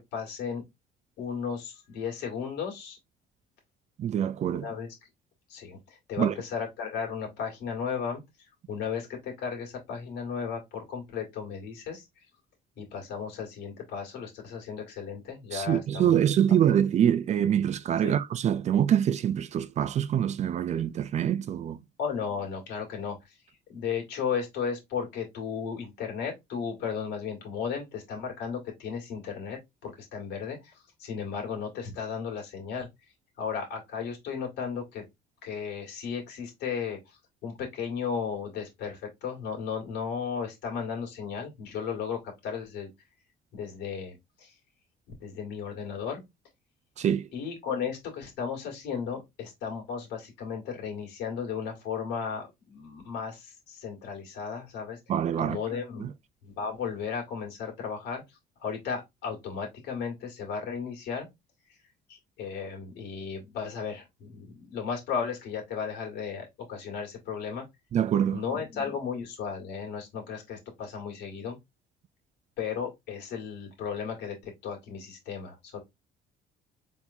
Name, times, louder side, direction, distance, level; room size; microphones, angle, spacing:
voice 1, 0.1-0.6 1.2-3.0 4.4-5.0 5.5-12.3 12.8-16.2 18.0-18.2 22.0-23.4 23.7-30.7 31.0-32.9 33.4-35.0 35.4-42.9 43.5-44.5 45.2-46.2 47.3-55.0 55.4-56.1 56.4-58.2 58.6-61.3 62.1-67.6 68.3-71.6 72.6-75.8, left 6 dB, 85° left, 2.1 m, -35 dB
voice 2, 4.0-4.7 6.2-6.3 15.5-21.8 47.0-47.3 55.1-55.6 56.0-56.1 67.9-68.4, right 9 dB, 45° right, 0.4 m, -25 dB
4.5 x 3.5 x 2.6 m
cardioid pair, 110°, 17 cm